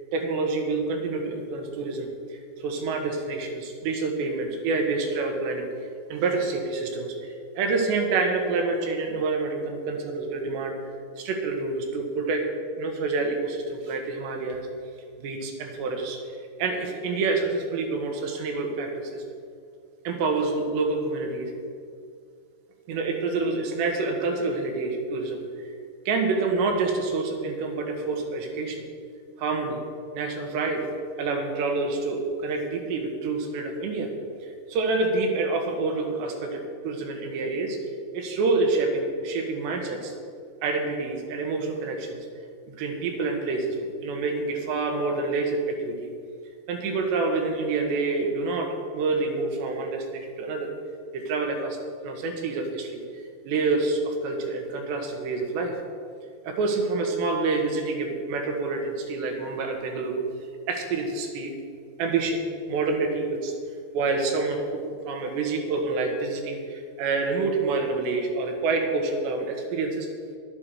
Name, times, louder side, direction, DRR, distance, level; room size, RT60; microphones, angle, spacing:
voice 1, 0.1-5.7 6.1-10.7 11.2-12.4 12.8-14.7 15.2-16.2 16.6-19.2 20.1-21.5 22.9-25.7 26.1-28.8 29.4-29.8 30.1-30.8 31.2-34.1 34.4-37.8 38.1-40.1 40.6-42.2 42.7-46.1 46.7-50.7 51.1-53.0 53.5-55.7 56.5-60.2 60.7-61.5 62.0-62.4 62.7-63.5 63.9-70.1, right 3 dB, 75° right, 3 dB, 3.5 m, -27 dB
12.0 x 11.5 x 4.8 m, 2.3 s
omnidirectional pair, 5.1 m